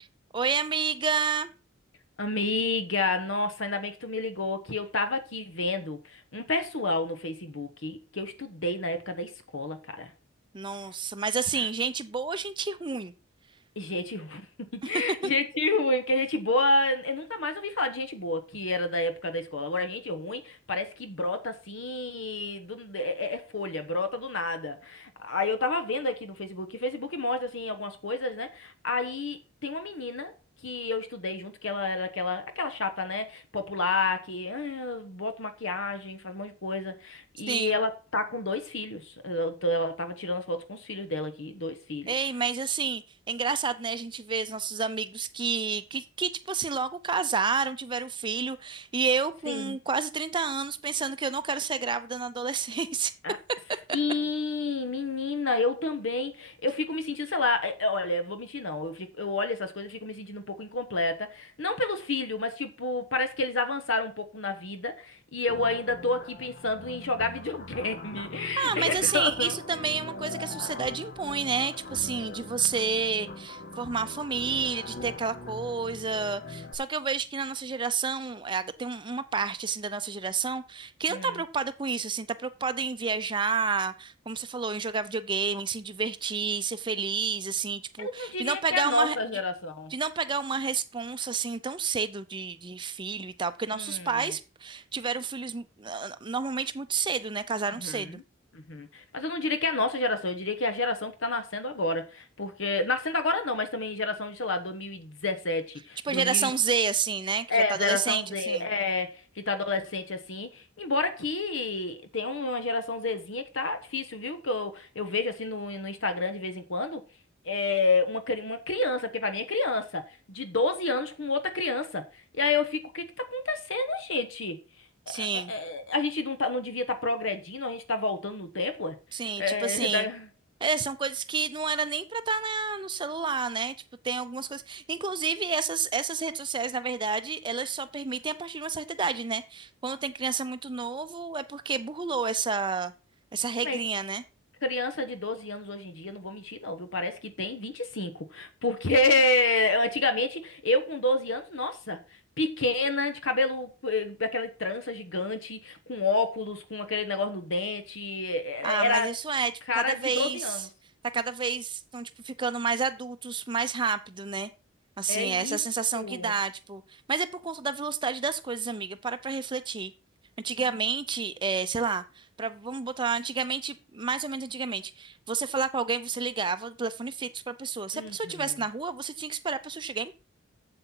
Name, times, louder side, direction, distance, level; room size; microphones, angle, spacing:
voice 1, 0.3-1.5 10.5-13.1 14.8-14.9 37.5-37.8 42.1-43.0 43.3-53.1 68.6-89.2 89.9-98.2 106.0-108.7 125.1-125.5 129.1-130.1 130.6-133.7 134.0-142.9 143.3-144.2 158.6-160.6 161.0-164.5 165.0-166.8 167.1-169.9 170.4-180.1, right 5 dB, 25° right, 0.5 m, -30 dB
voice 2, 2.2-10.1 11.6-11.7 13.8-30.3 30.6-42.1 49.5-49.8 53.2-53.4 53.9-69.6 81.1-81.4 88.0-89.9 93.7-94.2 97.8-98.2 98.5-106.5 107.5-117.0 117.4-120.0 120.3-122.1 122.3-124.6 125.1-129.0 129.4-130.3 143.6-143.8 144.6-152.0 152.4-159.1 159.7-160.7 165.1-165.6 165.9-166.3 177.9-178.5, left 2 dB, 80° left, 1.2 m, -29 dB
sound 1, 65.5-76.7, left 2 dB, 45° left, 0.9 m, -41 dB
7.7 x 7.7 x 4.5 m
head